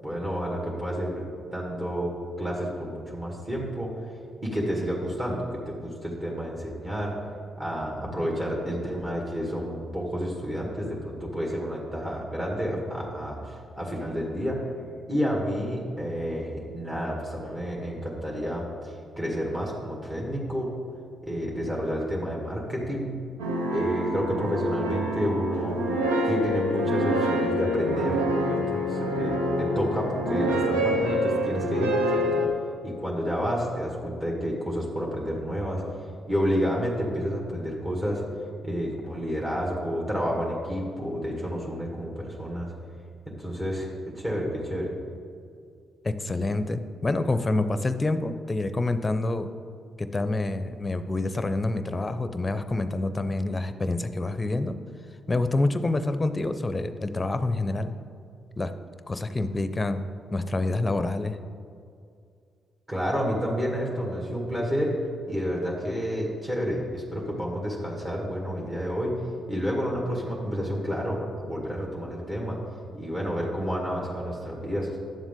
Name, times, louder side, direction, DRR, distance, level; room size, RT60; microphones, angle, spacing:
voice 1, 0.0-3.9 4.4-7.1 7.6-14.6 15.1-20.7 21.2-23.1 23.7-25.8 26.2-28.2 28.5-32.4 32.8-35.8 36.3-38.2 38.6-42.7 43.3-44.9 62.9-64.9 65.3-69.1 69.5-72.6 72.9-75.0, equal, 25° right, -3 dB, 2.0 m, -30 dB
sound 1, 23.4-32.5, equal, 85° right, 0.9 m, -26 dB
voice 2, 46.0-49.5 50.0-54.7 55.3-57.9 58.6-58.7 59.1-61.4, left 2 dB, 25° left, 10 dB, 0.6 m, -27 dB
10.5 x 7.2 x 3.7 m, 2.3 s
hypercardioid pair, 40°, 0 cm